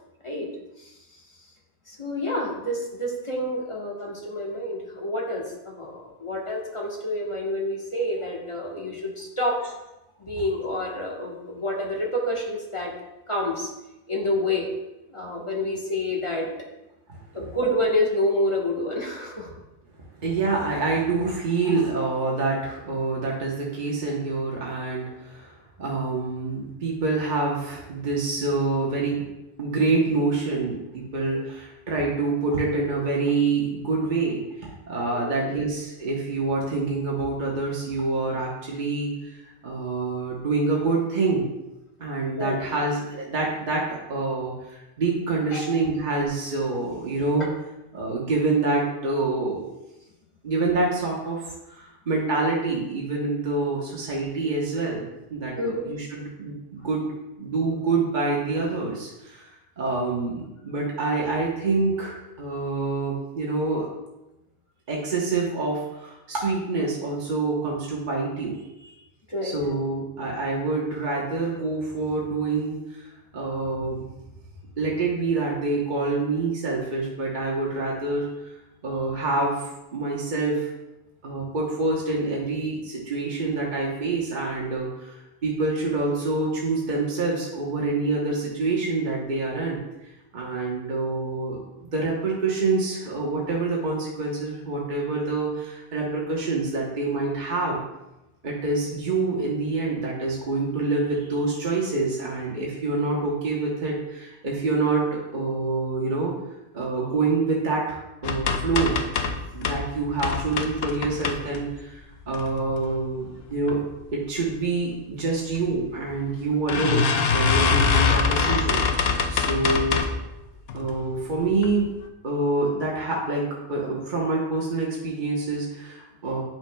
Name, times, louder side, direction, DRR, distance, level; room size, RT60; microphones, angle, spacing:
voice 1, 1.9-9.6 10.2-12.9 13.3-13.7 14.1-14.7 15.1-16.5 17.3-19.5 35.1-35.4 42.4-42.6 45.5-45.8 55.6-55.9 69.3-69.6, left 1 dB, 30° left, -2 dB, 1.3 m, -28 dB
voice 2, 20.2-25.5 25.8-29.3 29.6-41.4 42.0-47.5 47.9-49.7 50.4-55.0 55.3-57.1 57.4-59.5 59.8-63.9 64.9-68.9 69.4-73.1 73.3-74.1 74.8-78.3 78.8-80.7 81.2-89.8 90.3-97.8 98.4-106.3 106.7-109.0 109.5-113.8 114.1-120.0 120.7-121.9 122.2-126.4, right 3 dB, 50° right, -4 dB, 1.2 m, -26 dB
sound 1, 108.2-109.8 110.2-111.8 112.3-112.9 113.3-113.8 114.0-114.1 114.4-114.5 115.5-115.7 116.0-116.1 116.7-120.2 120.7-121.1 121.6-121.7 122.0-122.1, left 5 dB, 70° left, 0.9 m, -24 dB
8.8 x 6.0 x 2.3 m, 0.95 s
omnidirectional pair, 1.1 m